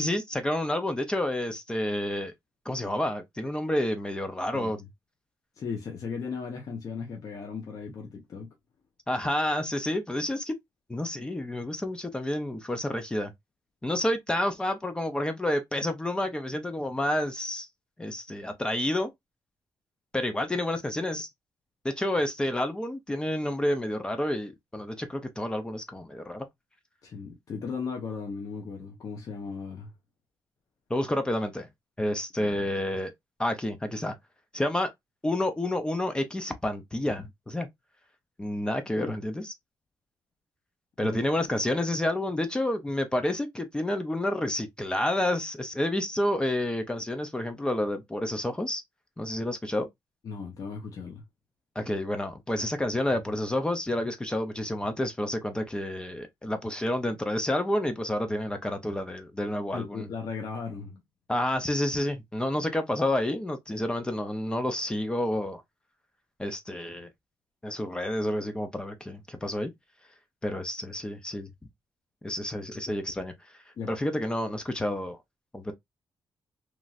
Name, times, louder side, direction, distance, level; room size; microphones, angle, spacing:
voice 1, 0.0-2.3 2.7-4.8 9.1-10.6 10.9-13.3 13.8-17.7 18.0-19.1 20.1-21.3 21.8-26.5 30.9-31.7 32.0-33.1 33.4-34.1 34.5-34.9 35.2-37.7 38.4-39.5 41.0-48.8 49.2-49.9 51.8-60.1 61.3-65.6 66.4-67.1 67.6-69.7 70.4-71.5 72.2-73.3 73.9-75.2 75.5-75.7, left 1 dB, 10° left, 0.4 m, -29 dB
voice 2, 4.5-4.9 5.6-8.5 27.0-29.9 39.0-39.1 41.0-41.2 50.2-51.2 59.7-61.0 73.8-73.9, left 5 dB, 50° left, 0.7 m, -36 dB
3.1 x 2.5 x 2.3 m
wide cardioid pair, 160°, 7 cm